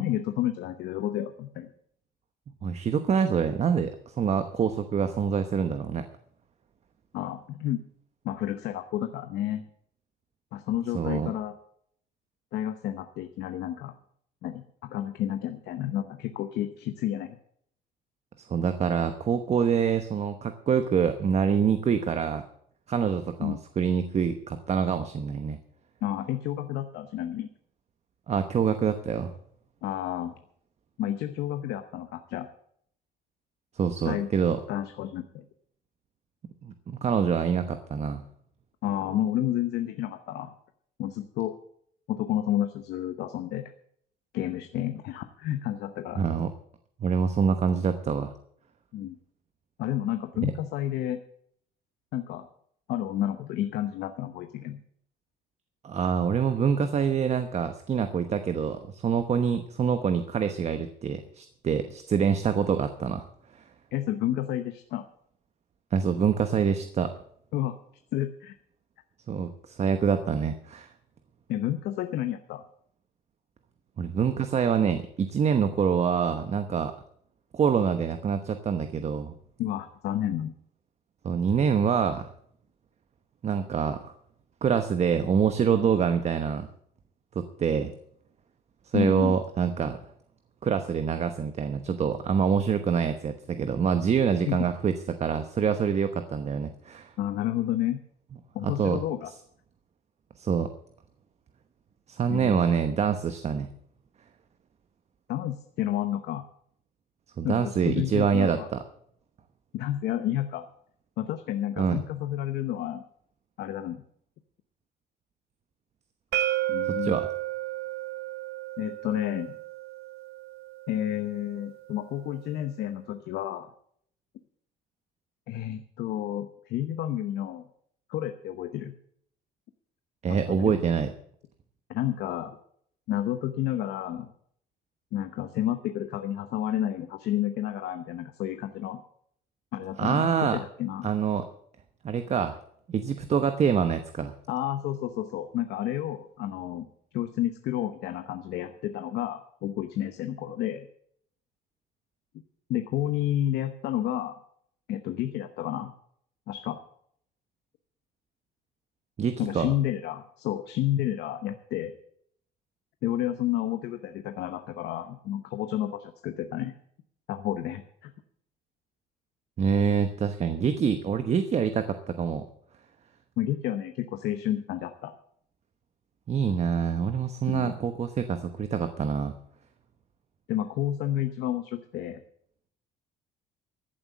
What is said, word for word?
眉毛整めちゃないけど、どういうことやろ、本当に。おいひどくないそれ。なんでそんな校則が存在するんだろうね。ああ、うんまあ、古臭い学校だからね。まあ、その状態かそら大学生になっていきなりなんか、何、垢抜けなきゃみたいな、なんか結構き、きついやない。う、そうだから高校でそのかっこよくなりにくいから彼女とかもうん。作りにくいかったのかもしれないね。ああ、え、共学だったちなみに。あ、驚愕だったよ。ああ、まあ一応共学であったのか。じゃあ、そうそう。大、けど男子校じゃなくて。彼女はいなかったな。ああ、もう俺も全然できなかったな。もうずっと男の友達とずーっと遊んでゲームしてみたいな感じだったから。あ、お俺もそんな感じだったわ。うん。あ、でもなんか文化え、祭で、なんか、ある女の子といい感じになったの覚えてるけど。あー、俺も文化祭でなんか好きな子いたけど、その子に、その子に彼氏がいるって知って失恋したことがあったな。え、それ文化祭で知ったの？あ、そう、文化祭で知った。うわ、きつそう、最悪だったね。い。え、文化祭って何やった？俺、文化祭はね、いちねんの頃は、なんか、コロナで亡くなっちゃったんだけど、うわ、残念なの。そう、にねんは、なんか、クラスで面白動画みたいなの撮って、それうんうん。をなんか、クラスで流すみたいな、ちょっとあんま面白くないやつやってたけど、まあ自由な時間が増えてたから、それはそれでよかったんだよね。あ、なるほどね。面白動あと、画。すそう、3年はね、ダンスしたね。ダンスっていうのもあんのか。そう、なんダンスか初めて一番嫌聞いたわ。だった。ダンスや、嫌か。まあ確かになんか参うん。加させられるのは、あれだな。うーそっちん。はえっとね、えーっと、まあ、高校いちねん生の時は、えーっと、テレビ番組のトレって覚えてる？あっえ、たテレビ。覚えてない。なんか、謎解きながら、なんか迫ってくる壁に挟まれないように走り抜けながら、みたいな、なんかそういう感じの、あれだったな。トレだっけああ、な。あの、あれか、エジプトがテーマのやつか。ああ、そうそうそうそう。なんかあれを、あの、教室に作ろうみたいな感じでやってたのが、高校いちねん生の頃で、で、高にでやったのが、えっと、劇だったかな。確か。なんかシン劇か。デレラ、そう、シンデレラやって、で、俺はそんな表舞台出たくなかったから、あのかぼちゃの馬車作ってたね。ダンボールで。ねえ、確かに劇、俺劇やりたかったかも。まあ、劇はね、結構青春って感じあった。いいなあ、俺もそんなうん。高校生活送りたかったな。で、まあ、高さんが一番面白くて、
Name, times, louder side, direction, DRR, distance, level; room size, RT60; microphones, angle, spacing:
voice 1, 0.0-1.7 7.1-7.8 8.2-9.6 10.5-11.5 12.5-13.9 14.4-14.6 14.9-17.4 23.4-23.6 26.0-27.5 29.8-30.3 31.0-32.5 34.0-34.3 34.7-35.4 38.8-40.5 41.0-41.5 42.1-43.7 44.3-46.2 48.9-49.2 49.8-51.2 52.1-52.5 52.9-54.8 63.9-65.0 67.5-67.7 68.1-68.5 71.5-72.6 79.6-80.5 88.9-89.4 94.5-94.6 97.2-98.0 98.5-99.3 102.3-102.6 105.3-106.4 107.4-108.7 109.7-110.6 111.2-113.0 113.6-114.0 116.7-117.2 118.8-119.6 120.9-123.7 125.5-127.6 128.1-128.9 130.3-130.8 131.9-132.6 133.1-134.3 135.1-139.0 139.7-141.1 144.5-146.9 147.1-150.9 152.7-154.4 154.9-155.9 156.5-156.8 159.4-161.9 163.0-166.7 167.3-168.1 173.4-175.1 177.5-177.7 180.5-182.2, left 12 dB, 75° left, 8 dB, 1.0 m, -30 dB
voice 2, 2.6-6.1 10.9-11.3 18.5-22.4 22.9-25.6 28.3-29.3 33.7-34.6 36.6-38.2 46.2-46.5 47.0-48.3 50.4-50.5 55.8-63.2 63.5-63.6 65.9-67.1 69.3-70.9 74.0-76.9 77.5-79.3 81.2-82.3 83.4-84.1 84.6-86.7 87.3-87.9 88.9-90.0 90.6-97.1 98.8-99.0 100.4-100.7 102.1-103.7 107.4-108.8 111.8-112.0 116.8-117.3 130.2-131.1 140.0-140.6 141.0-141.4 142.0-142.6 142.9-144.4 159.2-159.7 169.6-172.5 176.3-179.4, right 7 dB, 40° right, 9 dB, 1.0 m, -26 dB
sound 1, 116.3-122.1, right 15 dB, 80° right, 0.7 m, -33 dB
14.5 x 7.6 x 8.4 m, 0.66 s
cardioid pair, 110°, 17 cm